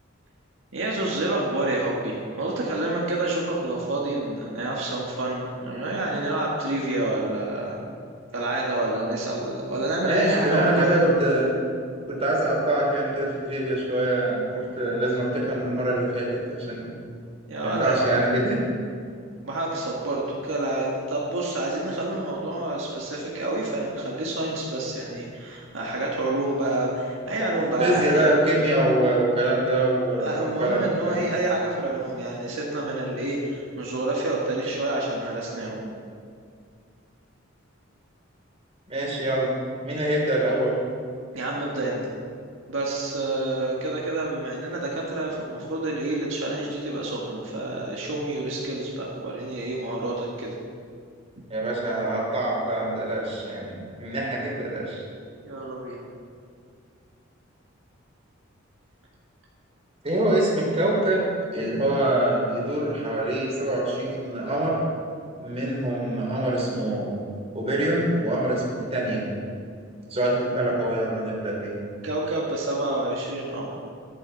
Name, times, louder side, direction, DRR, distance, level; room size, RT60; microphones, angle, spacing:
voice 1, 0.7-7.8 8.3-11.0 17.5-18.3 19.4-28.3 30.2-35.8 41.3-42.1 42.7-50.5 55.4-56.0 72.0-73.8, right 2 dB, 70° right, -4 dB, 1.8 m, -28 dB
voice 2, 10.0-11.5 12.1-16.9 17.6-18.6 27.8-31.2 38.9-40.7 51.5-55.0 60.0-64.8 65.4-67.1 67.5-69.2 70.1-71.7, right 1 dB, 30° right, -3 dB, 3.3 m, -24 dB
13.5 x 11.5 x 4.1 m, 2.2 s
head